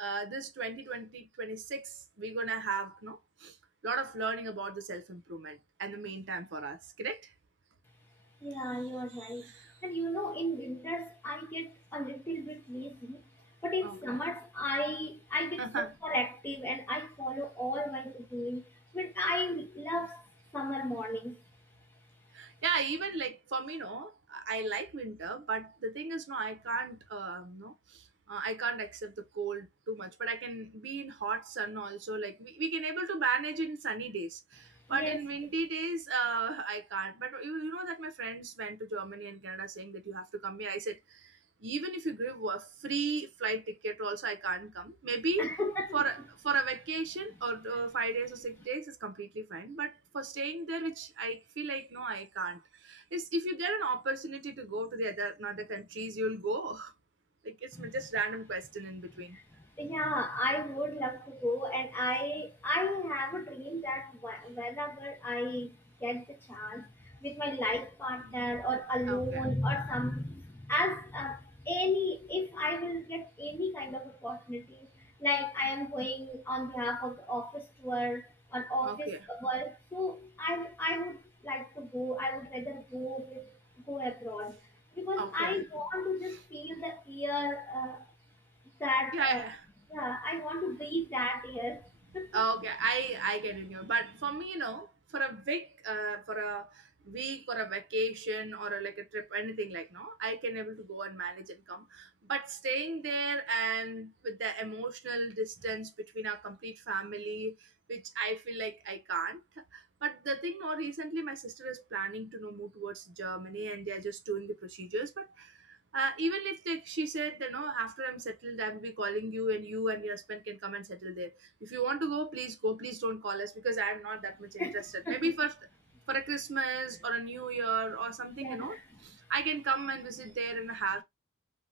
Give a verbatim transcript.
uh, this twenty twenty twenty-six we're gonna have you know lot of learning about the self improvement and the main time for us, correct? Yeah, you're right. And you know, in winters I get a little bit lazy, but in Okay. summers I I get super active and I follow all my routine. But I love summer mornings. Yeah, even like for me, no, I like winter, but the thing is, no, I can't, um, no, uh, I can't accept the cold too much. But I can be in hot sun also. Like we, we can able to manage in sunny days, but in Yes, windy days, uh, I can't. But you, you know that my friends went to Germany and Canada saying that you have to come here. I said even if you give a free flight ticket, also I can't come. Maybe for a- for a vacation or uh, five days or six days is completely fine, but for staying there, which I feel like no, I can't. Is if you get an opportunity to go to the other other countries, you'll go. Like it's just random question in between. yeah, I would love to go, and I I have a dream that wh- whenever I get the chance with my life partner or Okay. alone or some as uh, any if I will get any kind of opportunity, like I am going on behalf of the office tour or office Okay. work, so I I would like to go. I would rather go with go abroad because I Okay. want to just feel the air. Uh, that uh, Yeah. yeah, I want to breathe that air. Okay, I I get it here, but for me, you know, for a week, uh, for a week or a vacation or a, like a trip, anything like no, I can able to go and manage and come. But staying there and with the emotional distance between our complete family, which I feel like I can't. But the thing, no, recently my sister is planning to know move towards Germany, and they are just doing the procedures, but uh, even if they, she said, you know, after I'm settled, I will be calling you, and you and your husband can come and settle there. If you want to go, please go. Please don't call us because I'm not that much interested. Maybe for for a Christmas or a New Year or something, you Yeah. know, I can come and visit there and have.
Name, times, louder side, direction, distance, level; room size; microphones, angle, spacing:
voice 1, 0.0-3.6 3.8-7.3 9.2-9.8 13.8-14.0 15.6-15.9 22.3-45.5 45.9-56.9 57.4-59.4 68.2-68.5 69.1-69.4 78.8-79.2 85.2-85.6 89.1-89.6 92.3-124.8 125.1-125.5 126.1-131.0, right 3 dB, 70° right, 0.6 m, -35 dB
voice 2, 8.4-9.5 9.8-13.2 13.6-20.3 20.5-21.4 34.9-35.2 45.4-46.0 57.7-57.9 59.3-59.4 59.8-74.9 75.2-83.6 83.9-84.6 84.9-88.1 88.8-89.5 89.9-91.9 92.1-92.4 124.6-125.3 128.4-128.8, left 1 dB, 10° left, 0.4 m, -34 dB
3.1 x 2.2 x 2.5 m
head